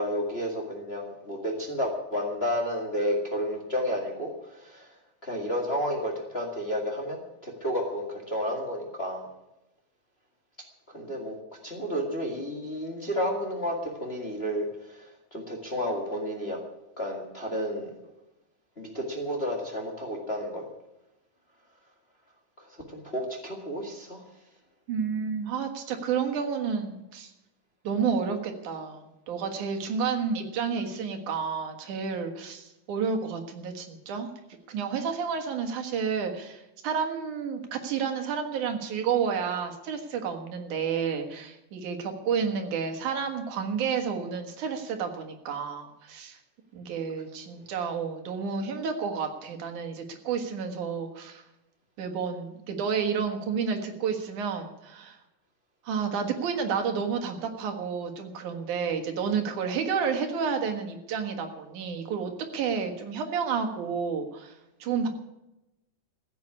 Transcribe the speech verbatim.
여기에서 그냥 뭐 내친다 완다는데 결정이 아니고 그냥 이런 상황인 걸 대표한테 이야기하면 대표가 그건 결정을 하는 거니까. 근데 뭐 그 친구도 요즘에 이 인지를 하고 있는 것 같아. 본인이 일을 좀 대충 하고 본인이 약간 다른 밑에 친구들한테 잘못하고 있다는 걸. 그래서 좀 보고 지켜보고 있어. 음, 아, 진짜 그런 경우는 너무 어렵겠다. 너가 제일 중간 입장에 있으니까 제일 어려울 것 같은데, 진짜? 그냥 회사 생활에서는 사실 사람, 같이 일하는 사람들이랑 즐거워야 스트레스가 없는데, 이게 겪고 있는 게 사람 관계에서 오는 스트레스다 보니까, 이게 진짜 어, 너무 힘들 것 같아. 나는 이제 듣고 있으면서 매번 이렇게 너의 이런 고민을 듣고 있으면, 아, 나 듣고 있는 나도 너무 답답하고 좀 그런데 이제 너는 그걸 해결을 해줘야 되는 입장이다 보니 이걸 어떻게 좀 현명하고 좋은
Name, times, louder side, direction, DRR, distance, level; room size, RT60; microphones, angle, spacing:
voice 1, 0.0-4.9 5.2-9.3 10.9-11.4 11.6-16.6 17.0-18.0 18.8-20.6 22.6-24.2, equal, 25° left, 1 dB, 1.8 m, -31 dB
voice 2, 24.9-27.3 27.8-34.3 34.7-46.4 46.7-51.4 52.0-55.2 55.8-65.1, right 6 dB, 75° right, 5 dB, 3.1 m, -30 dB
15.5 x 8.3 x 9.7 m, 0.94 s
omnidirectional pair, 3.6 m